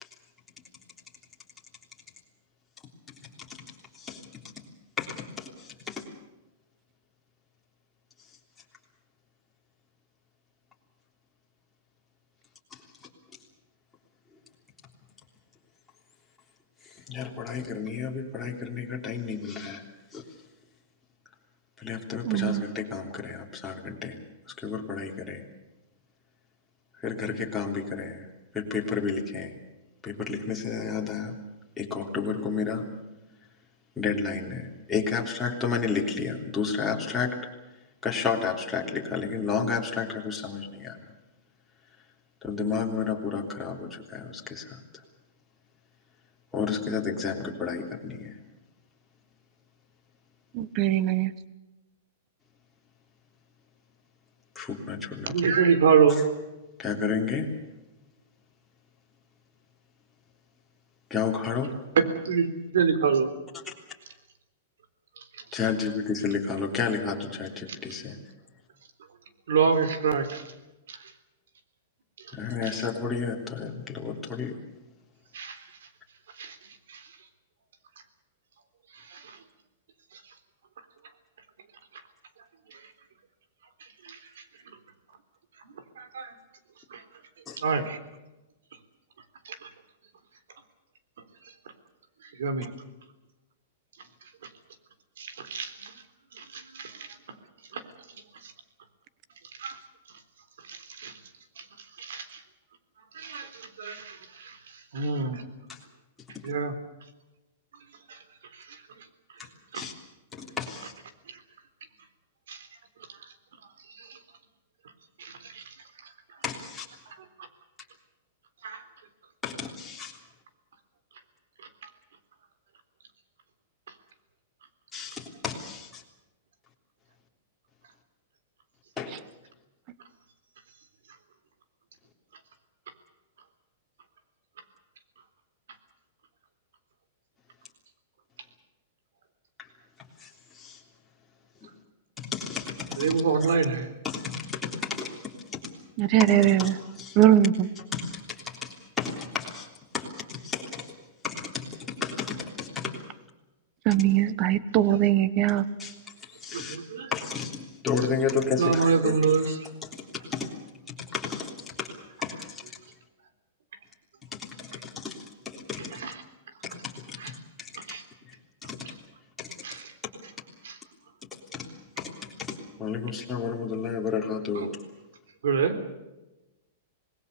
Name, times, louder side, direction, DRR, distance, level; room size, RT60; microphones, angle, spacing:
voice 1, 5.0-6.0 12.7-13.1 16.8-19.8 20.1-20.2 21.8-24.2 24.5-25.4 27.0-28.3 28.5-29.6 30.0-31.3 31.8-32.9 34.0-37.5 38.0-41.0 42.4-44.8 46.5-48.4 54.6-55.4 56.2-56.3 56.8-57.6 61.1-61.8 63.5-63.7 65.5-68.2 72.3-74.6 87.5-87.6 105.7-105.8 109.4-109.5 109.7-109.9 110.3-110.9 116.4-116.9 119.4-120.1 124.9-126.0 129.0-129.2 139.6-139.7 140.2-140.8 142.2-143.5 144.0-145.6 146.4-147.2 147.8-149.7 149.9-150.9 151.2-153.0 155.8-155.9 156.3-156.8 157.1-159.5 159.8-160.5 160.9-161.9 162.2-162.6 164.3-166.0 166.8-167.7 168.3-168.4 168.6-168.8 169.4-169.8 171.3-171.7 172.0-172.1 172.4-174.8, left 5 dB, 10° left, -3 dB, 3.5 m, -32 dB
voice 2, 22.3-22.6 50.5-51.3 146.0-146.8 147.2-147.7 153.8-155.7, right 12 dB, 30° right, 16 dB, 1.1 m, -21 dB
voice 3, 55.3-56.2 62.0-62.5 62.7-63.3 69.5-70.4 70.9-71.0 75.3-75.6 76.4-76.6 76.9-77.0 79.1-79.4 84.0-84.2 86.0-86.3 86.9-87.0 87.6-88.0 89.5-89.7 92.4-92.7 95.2-95.9 96.4-97.1 97.7-97.8 99.6-99.8 100.7-101.1 102.0-102.4 103.2-104.5 104.9-105.4 106.4-106.7 109.7-109.9 112.5-112.6 114.0-114.2 115.2-115.6 118.6-118.8 143.0-143.9 156.5-157.1 158.6-159.5 166.0-166.1 167.2-167.3 167.9-168.0 169.6-169.8 170.6-170.7 175.4-175.8, right 6 dB, 85° right, 9 dB, 3.6 m, -26 dB
26.5 x 20.0 x 6.9 m, 1.0 s
supercardioid pair, 170°, 0 cm